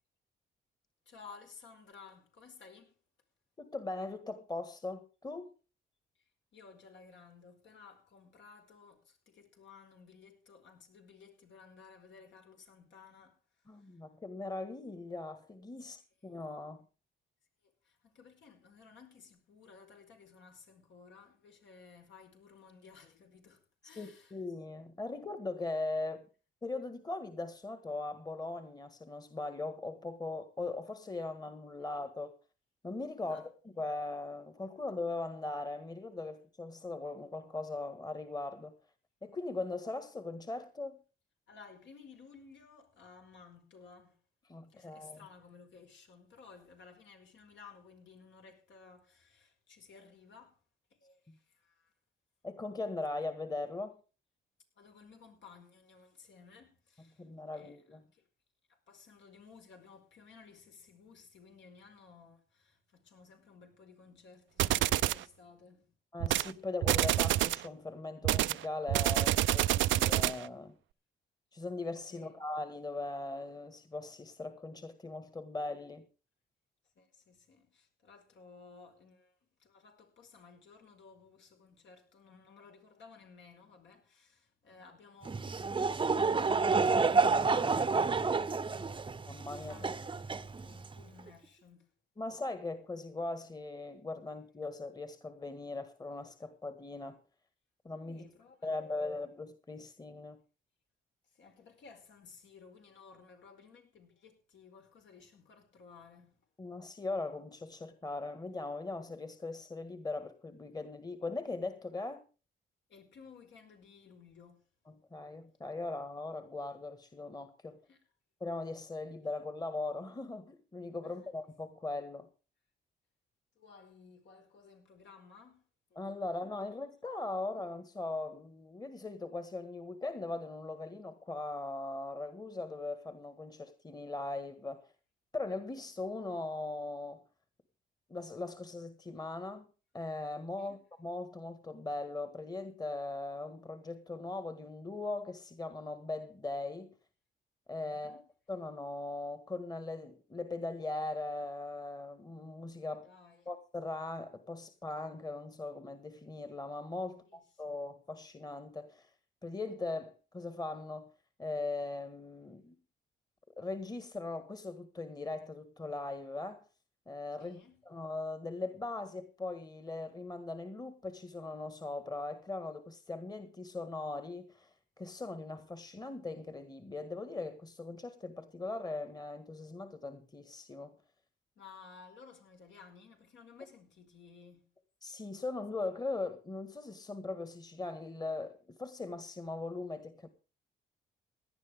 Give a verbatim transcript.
Ciao Alessandra, come stai? Tutto bene, tutto a posto. Tu? Io oggi alla grande ho appena comprato su Ticket One un biglietto, anzi due biglietti per andare a vedere Carlo Santana. Ah, che meraviglia, Sì, fighissimo. sì. Anche perché non ero neanche sicura, data l'età che suonasse ancora, invece fa i tour mondiali, capito? Sì, sì. Eh, Ricordo che periodo di Covid ha suonato a Bologna, se non sbaglio, o, o poco, o, o forse gliel'hanno annullato. Non mi ricordo, No, comunque qualcuno doveva andare, mi ricordo che c'è stato qual- qualcosa a riguardo. E quindi quando sarà sto concerto? allora, i primi di luglio a Mantova, che Ok. è strana come location, però vabbè, alla fine è vicino a Milano, quindi in un'oretta ci si arriva. E E con chi andrai a vederlo? vado col mio compagno, andiamo insieme. Ma che E meraviglia. anche lui è appassionato di musica, abbiamo più o meno gli stessi gusti, quindi ogni anno facciamo sempre un bel po' di concerti, soprattutto d'estate. Eh sì, poi da quelle parti c'è un fermento musicale incredibile. Ci sono diversi Sì, locali dove si può assistere a concerti molto belli. sì, sì, sì. Tra l'altro mm, ci aveva fatto apposta, ma il giorno dopo questo concerto, non, non me lo ricordavo nemmeno, vabbè, eh, abbiamo Mamma mia. immersion. Ma sai che quasi quasi, guarda anch'io se riesco a venire a fare una scappatina. Non mi Sì, dispiacerebbe probabilmente. vedere Bruce Springsteen. Sì, anche perché è a San Siro, quindi enorme, probabilmente i biglietti qualcosa riesce ancora a trovare. Ma sì, ora comincio a cercare. Vediamo, vediamo se riesco ad essere libera per quel weekend lì. Quando è che hai detto che è? È il primo weekend di luglio. Ok, ok, ora, ora guardo, ora ci do un occhio. Speriamo di essere libera col lavoro. L'unico problema è un po' quello. Tu hai qualcosa in programma? Allora, no, in realtà ora non so, mh, io di solito quasi ogni weekend vado in un localino qua a Ragusa dove fanno concertini live, però ne ho visto uno la, la scorsa settimana, è Sì? molto molto molto bello, praticamente è un progetto nuovo di un duo che si chiamano Bad Day, eh, Mhm. suonano con le, le pedaliere, m- musica Dai, post-ra- post-punk, non so come definirla, ma molto bellissimo. molto affascinante. Praticamente cosa fanno? Ehm, registrano, questo tutto in diretta, tutto live, eh? Eh, Sì? registrano delle basi e poi le rimandano in loop e ci suonano sopra e creano questi ambienti sonori che sono di un affascinante e incredibile. E devo dire che questo concerto in particolare mi ha entusiasmato tantissimo. Ma loro sono italiani? No, perché non li ho mai sentiti. Sì, sono un duo, credo, non so se sono proprio siciliani, il- forse Massimo Volume ti è capitato.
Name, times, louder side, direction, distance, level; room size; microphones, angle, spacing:
voice 1, 1.0-2.9 6.2-14.0 15.8-16.0 17.6-24.4 33.2-33.5 41.5-44.2 44.7-50.6 51.0-51.9 54.7-57.3 57.5-58.2 58.7-65.9 72.1-72.4 76.9-88.1 88.6-90.3 90.5-91.9 98.0-99.2 101.3-106.4 112.9-114.6 117.9-118.0 121.0-121.2 123.5-125.6 125.9-126.0 140.6-140.8 147.9-148.3 152.9-153.5 157.0-157.4 167.4-167.8 181.5-184.7, left 5 dB, 70° left, 4.9 m, -57 dB
voice 2, 3.6-5.5 13.7-16.0 16.2-16.8 24.0-26.3 26.6-32.3 32.8-38.7 39.2-41.0 44.5-45.2 52.4-54.0 57.2-58.0 66.1-70.8 71.5-76.0 87.4-87.8 89.3-89.8 92.2-97.2 97.9-98.3 98.6-100.4 106.6-112.2 115.1-117.8 118.4-122.3 126.0-134.9 135.3-137.2 138.1-139.7 139.9-146.9 147.7-148.2 148.5-153.1 153.5-159.1 159.4-161.1 161.4-162.7 163.6-166.6 167.1-167.6 167.9-181.0 185.0-190.3, left 2 dB, 20° left, 1.7 m, -40 dB
sound 1, 64.6-65.2 66.2-66.5 66.8-67.7 68.2-70.5, right 14 dB, 75° right, 0.5 m, -28 dB
Laughter / Crowd, 85.2-91.0, right 4 dB, 25° right, 0.8 m, -29 dB
17.5 x 11.5 x 3.6 m
cardioid pair, 90°, 20 cm